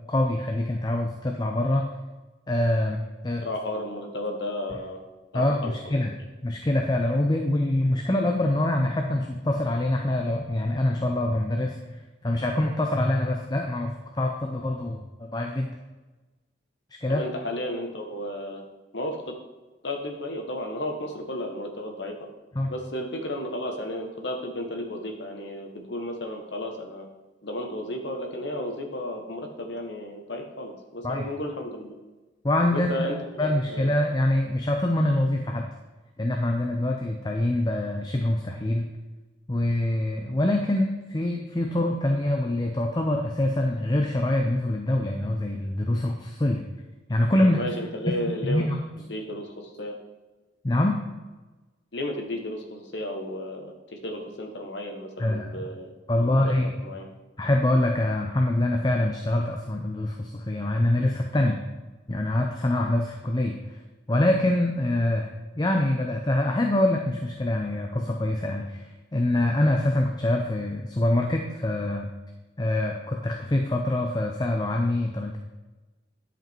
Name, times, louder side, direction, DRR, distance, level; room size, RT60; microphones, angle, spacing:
voice 1, 0.1-1.9 2.5-3.4 5.3-6.1 6.4-11.8 12.2-15.7 17.0-17.2 22.5-22.7 31.0-31.3 32.4-33.1 33.4-35.7 36.2-38.9 39.5-46.6 47.1-47.6 48.3-48.8 50.6-51.0 55.2-55.5 56.1-56.7 57.4-61.6 62.1-63.8 64.1-65.3 65.5-68.8 69.1-72.1 72.6-75.4, left 1 dB, 25° left, 3 dB, 0.6 m, -25 dB
voice 2, 3.4-5.0 5.3-6.0 17.1-18.6 18.9-19.4 19.8-22.1 22.7-27.1 27.4-31.9 32.7-33.9 47.4-48.7 49.0-49.9 51.9-55.9 56.2-56.5 56.8-57.1, left 1 dB, 75° left, 3 dB, 1.3 m, -33 dB
11.0 x 5.1 x 4.6 m, 1.2 s
head